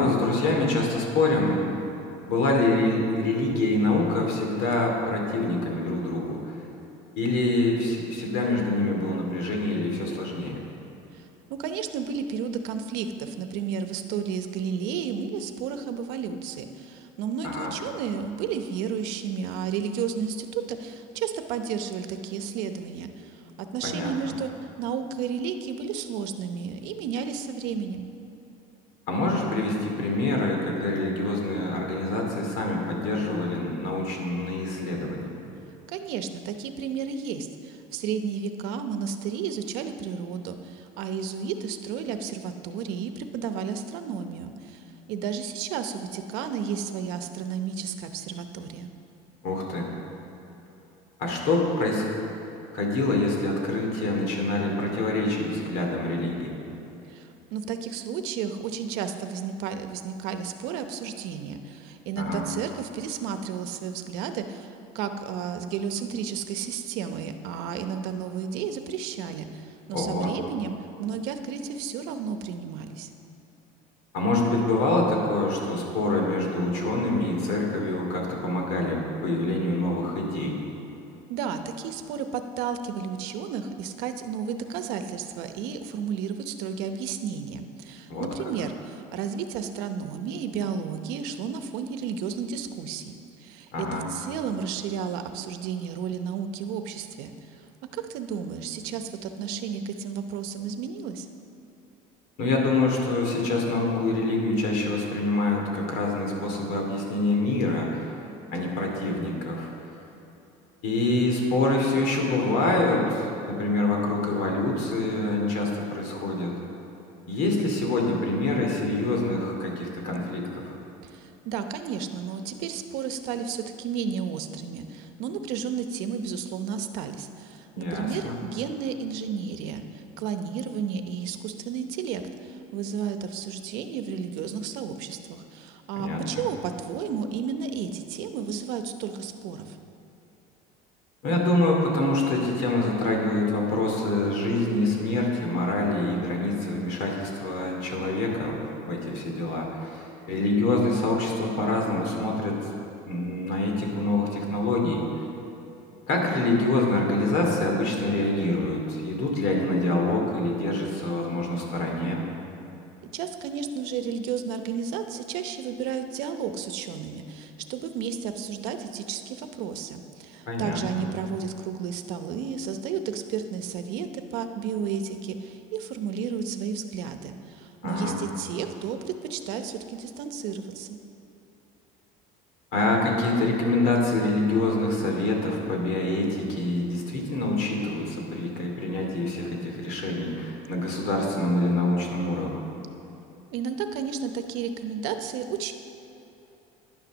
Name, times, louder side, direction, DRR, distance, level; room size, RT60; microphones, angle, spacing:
voice 1, 0.0-1.8 2.3-6.6 7.2-10.6 17.4-17.7 23.8-24.1 29.1-35.3 49.4-49.9 51.2-52.1 52.7-56.6 62.2-62.4 69.9-70.3 74.1-80.6 88.1-88.3 93.7-94.1 102.4-108.2 108.5-109.7 110.8-116.5 117.3-120.7 127.8-128.3 136.0-136.2 141.2-152.7 153.0-155.0 156.1-162.2 170.5-171.1 177.8-178.2 182.7-192.7, left 2 dB, 75° left, 1 dB, 2.6 m, -26 dB
voice 2, 11.1-24.5 24.8-28.1 35.9-44.8 45.1-48.9 57.1-70.7 71.0-73.1 81.3-93.1 93.4-97.3 97.9-101.3 121.0-139.8 163.1-181.0 193.5-195.7, right 7 dB, 85° right, 8 dB, 0.9 m, -32 dB
10.5 x 9.8 x 6.3 m, 3.0 s
cardioid pair, 170°, 16 cm